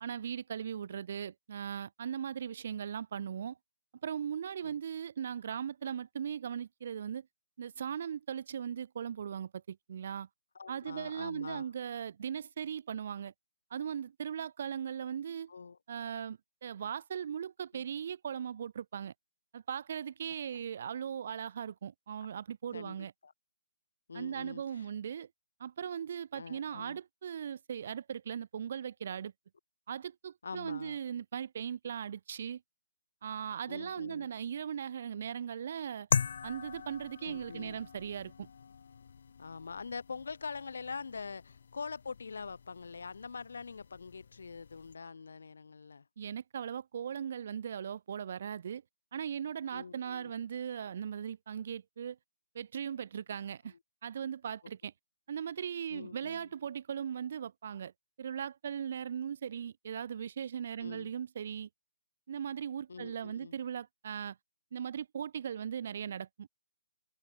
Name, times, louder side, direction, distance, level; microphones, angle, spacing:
voice 1, 0.0-3.6 4.0-7.3 7.6-10.3 10.7-13.3 13.7-15.5 15.9-19.1 19.5-23.1 24.1-25.3 25.6-29.3 29.9-32.6 33.2-36.1 36.4-38.5 46.2-48.8 49.1-52.2 52.5-53.7 54.0-54.9 55.3-57.9 58.2-61.7 62.3-64.4 64.7-66.5, right 8 dB, 40° right, 0.5 m, -38 dB
voice 2, 10.5-11.7 15.5-15.8 17.7-17.9 22.7-23.0 23.2-23.3 24.1-24.9 26.3-27.0 30.4-31.0 33.7-34.3 37.2-37.8 39.4-46.0 49.7-50.3 53.7-53.8 55.9-56.5 60.8-61.1 62.9-63.5, left 5 dB, 70° left, 3.1 m, -44 dB
sound 1, 36.1-44.9, left 6 dB, 50° left, 0.6 m, -40 dB
hypercardioid pair, 175°, 0 cm